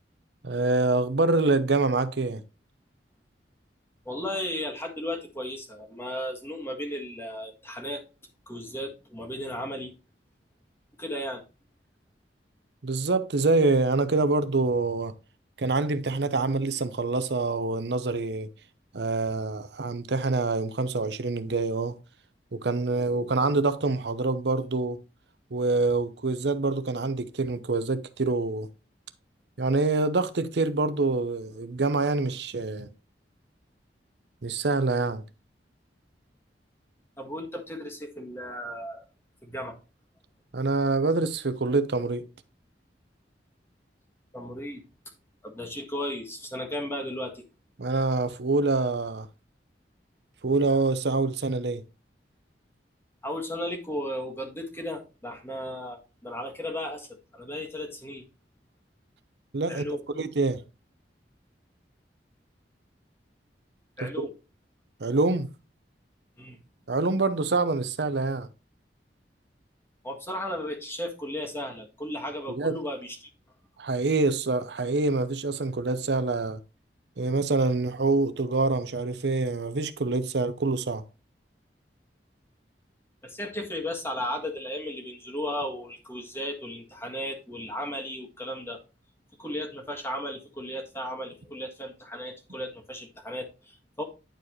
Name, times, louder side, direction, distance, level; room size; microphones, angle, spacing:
voice 1, 0.4-2.4 12.8-15.1 15.6-18.5 18.9-22.0 22.5-25.0 25.5-28.7 29.6-32.9 34.4-35.3 40.5-42.3 47.8-49.3 50.4-51.8 59.5-59.9 60.2-60.6 64.0-64.3 65.0-65.5 66.9-68.5 72.5-72.8 73.8-76.6 77.2-81.0, right 3 dB, 70° right, 0.7 m, -26 dB
voice 2, 4.0-8.0 8.5-9.9 11.0-11.4 37.2-39.0 39.4-39.8 44.3-44.8 45.4-47.4 53.2-57.1 57.3-58.2 59.7-60.0 64.0-64.3 66.4-66.6 70.0-73.3 83.2-88.8 89.4-94.0, left 1 dB, 15° left, 1.6 m, -35 dB
10.5 x 4.7 x 3.1 m
head